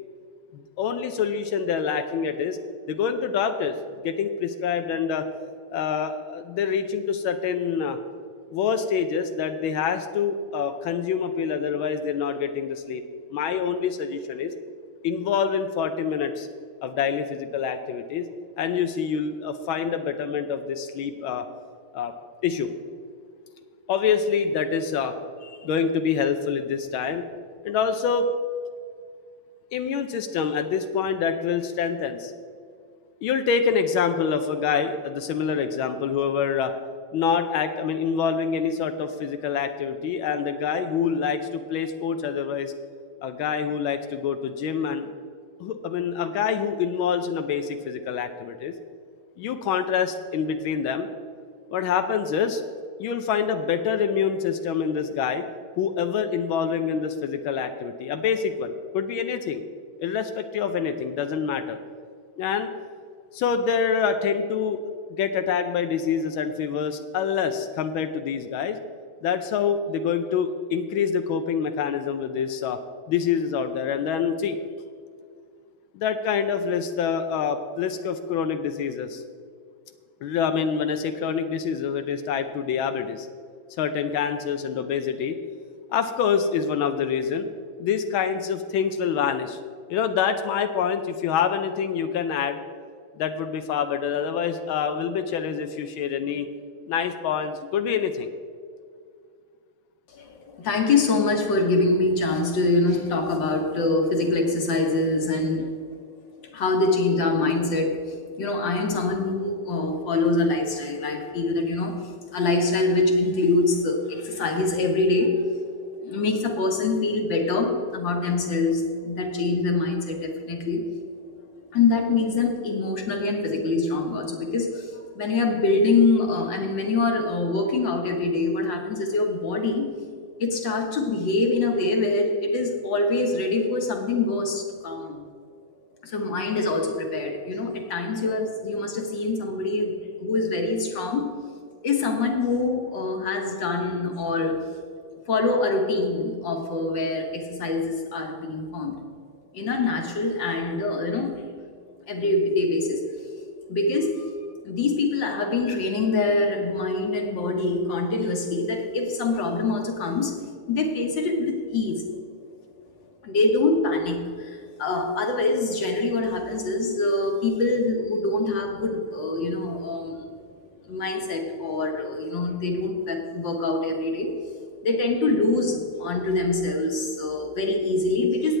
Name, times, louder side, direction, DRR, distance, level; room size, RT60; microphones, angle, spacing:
voice 1, 0.5-2.6 2.9-3.8 4.0-5.3 5.7-8.0 8.5-13.0 13.3-14.5 15.0-16.5 16.8-18.3 18.6-21.5 21.9-22.1 22.4-22.7 23.9-27.3 27.6-28.3 29.7-32.3 33.2-36.7 37.1-42.7 43.2-45.1 45.6-48.7 49.4-51.1 51.7-52.6 53.0-55.4 55.8-59.6 60.0-61.8 62.4-62.7 63.3-64.8 65.1-68.8 69.2-72.8 73.1-74.6 75.9-79.2 80.2-83.3 83.8-85.4 85.9-87.5 87.8-89.6 89.9-92.6 93.1-96.5 96.9-98.3, left 7 dB, 85° left, 7 dB, 1.5 m, -26 dB
voice 2, 100.1-105.7 106.5-115.5 116.0-120.9 121.7-130.0 130.4-135.2 136.0-141.4 141.8-144.6 145.3-149.0 149.5-151.4 152.1-153.1 153.7-154.3 154.6-160.4 160.7-162.0 163.2-170.2 170.9-174.3 174.8-178.6, left 3 dB, 70° left, 3 dB, 2.0 m, -24 dB
17.0 x 8.8 x 3.3 m, 2.2 s
omnidirectional pair, 2.2 m